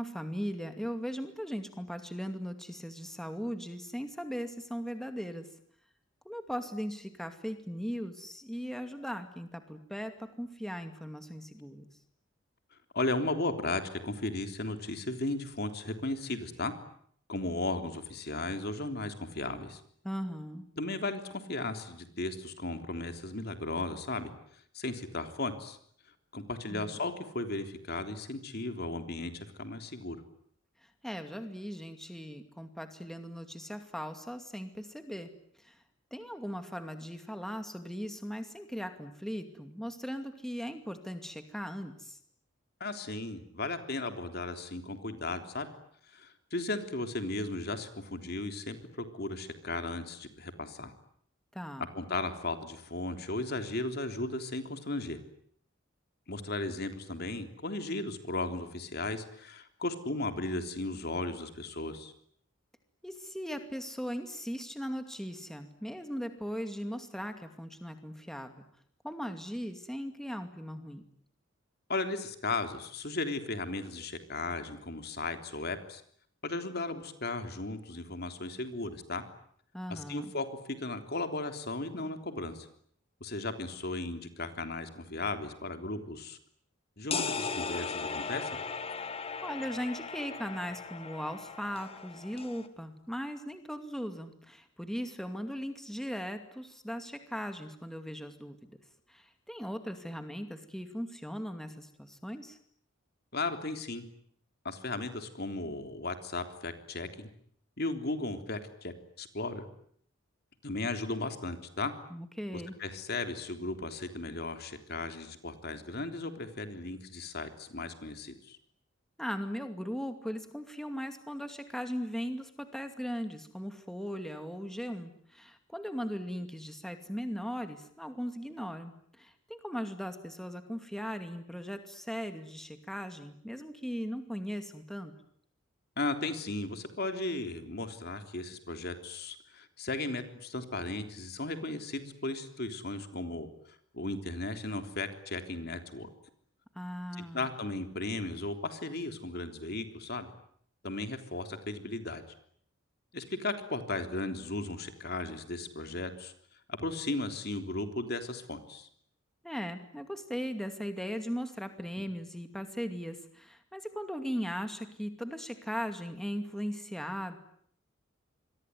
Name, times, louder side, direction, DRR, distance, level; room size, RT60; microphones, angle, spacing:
voice 1, 0.0-5.5 6.2-11.9 20.0-20.6 26.7-27.0 31.0-35.3 35.6-35.8 36.1-42.2 51.5-51.9 63.0-68.6 69.0-71.0 79.7-80.3 89.4-98.8 99.1-102.6 112.1-112.8 119.2-135.1 146.7-147.5 159.4-167.4, equal, ahead, 7 dB, 2.4 m, -38 dB
voice 2, 12.9-16.7 17.3-19.8 20.8-24.3 24.7-25.8 26.3-30.2 42.8-45.7 46.1-50.9 51.9-55.2 56.3-62.1 71.9-76.0 76.4-79.2 79.9-80.5 80.8-82.7 83.2-86.4 87.0-88.5 103.3-104.1 104.7-107.3 107.8-109.6 110.6-111.9 112.5-118.6 136.0-143.5 143.9-146.1 147.2-150.3 150.8-152.2 153.1-156.3 156.7-158.9 162.0-162.1, left 2 dB, 55° left, 8 dB, 3.5 m, -36 dB
sound 1, 87.1-92.7, left 5 dB, 30° left, 2.1 m, -37 dB
27.0 x 23.0 x 9.4 m, 0.65 s
head